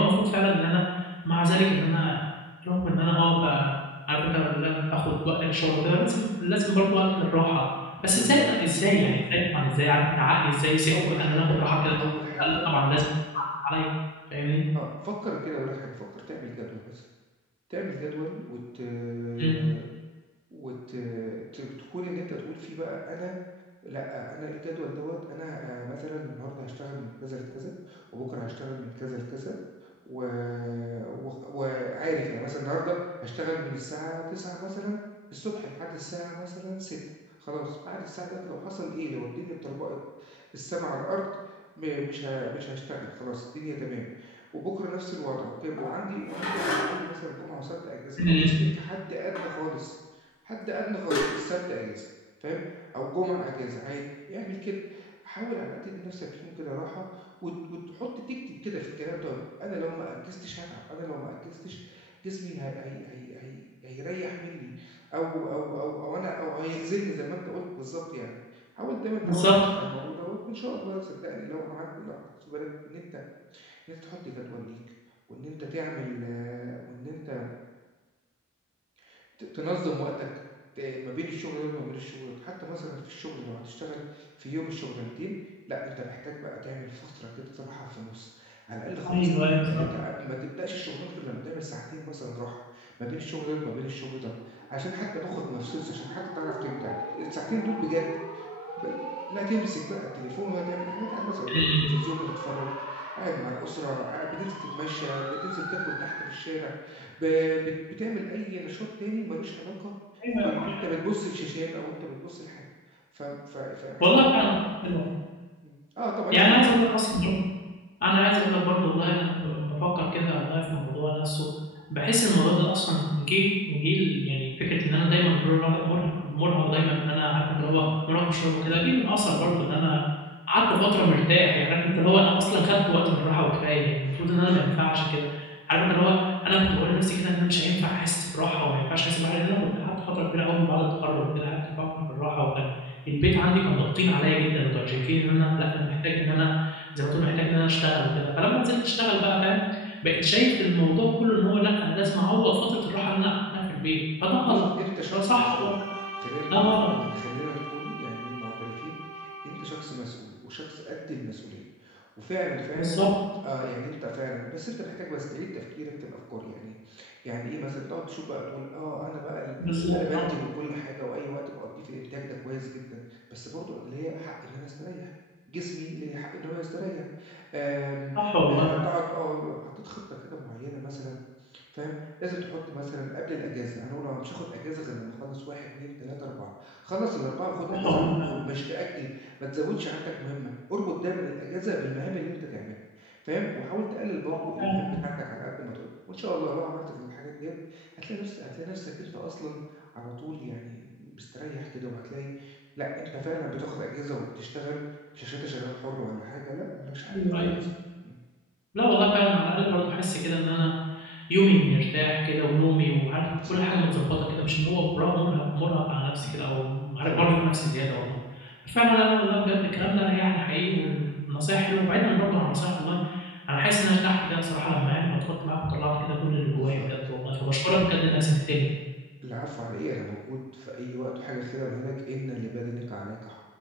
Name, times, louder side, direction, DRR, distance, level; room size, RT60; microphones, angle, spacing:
voice 1, 0.0-2.2 2.6-3.8 4.1-7.6 8.0-11.9 12.4-13.0 13.3-13.9 14.3-14.6 19.4-19.5 48.2-48.5 69.2-69.5 89.1-89.9 101.5-101.8 110.2-110.5 114.0-114.6 114.8-115.0 116.3-117.3 118.0-121.5 121.9-130.0 130.5-154.6 155.1-155.7 156.5-156.9 162.8-163.1 169.6-170.3 178.2-178.7 187.8-188.1 194.6-195.0 207.1-207.6 208.7-228.7, equal, 40° left, -3 dB, 0.7 m, -24 dB
voice 2, 8.1-8.5 10.9-11.6 12.0-12.7 14.7-17.0 17.7-19.8 20.5-23.3 23.8-29.5 29.8-33.0 33.2-35.0 35.3-37.0 37.4-52.0 52.4-54.0 54.3-72.2 72.5-73.2 73.5-74.8 75.3-77.5 79.0-80.4 80.8-85.3 85.7-98.1 98.3-98.5 98.8-99.0 99.3-107.7 108.0-114.5 114.9-115.2 115.6-116.6 127.6-127.9 129.2-129.5 134.1-134.5 144.9-145.0 154.5-163.0 163.4-175.1 175.5-180.0 180.3-181.1 181.5-204.8 205.1-207.1 207.4-207.6 208.0-208.2 213.4-213.7 216.2-216.4 217.0-217.2 226.6-226.9 229.2-233.4, right 1 dB, 25° right, -2 dB, 0.4 m, -35 dB
sound 1, 45.8-47.2 49.3-49.7 50.6-50.7 51.1-51.2, left 2 dB, 75° left, 0.7 m, -31 dB
sound 2, 93.7-106.4, right 1 dB, 45° right, 0.9 m, -38 dB
Bowed string instrument, 155.3-160.0, right 2 dB, 90° right, 0.9 m, -39 dB
4.6 x 3.2 x 2.4 m, 1.3 s
head